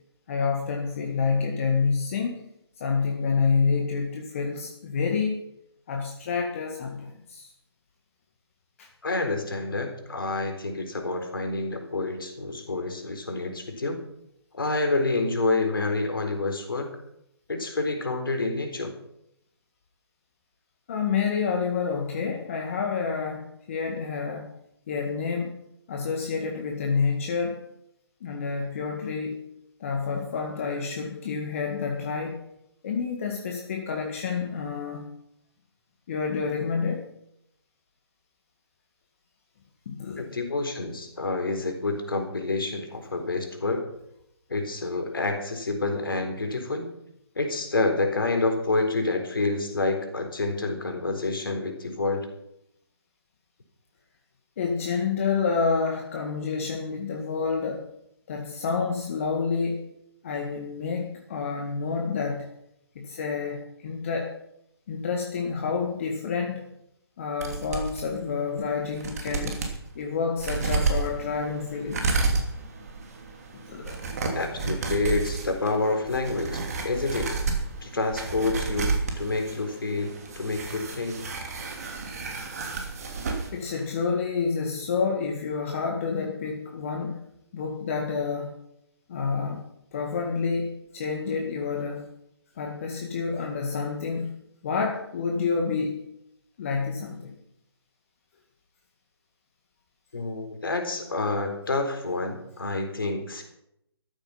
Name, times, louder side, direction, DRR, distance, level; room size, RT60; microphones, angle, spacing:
voice 1, 0.3-2.4 2.8-5.4 5.9-7.5 8.8-8.9 20.9-24.5 24.9-25.5 25.9-27.6 28.2-29.4 29.8-32.4 32.8-35.1 36.1-37.0 39.9-40.3 54.6-57.8 58.3-59.9 60.2-62.5 63.0-64.3 64.9-66.7 67.2-69.6 70.0-72.2 73.5-74.0 83.5-87.2 87.5-88.5 89.1-89.6 89.9-92.1 92.6-94.4 94.6-96.0 96.6-97.3, left 5 dB, 30° left, 1 dB, 1.8 m, -28 dB
voice 2, 9.0-14.0 14.5-16.9 17.5-18.9 40.2-43.9 44.5-46.9 47.4-52.3 74.3-77.3 77.8-81.3 100.1-103.4, left 3 dB, 60° left, 5 dB, 4.0 m, -28 dB
sound 1, 67.4-68.0 68.6-68.7 68.9-69.8 70.4-83.5 83.8-83.9, right 4 dB, 35° right, 2.9 m, -31 dB
13.5 x 12.5 x 5.7 m, 0.80 s
figure-of-eight pair, 145°, 13 cm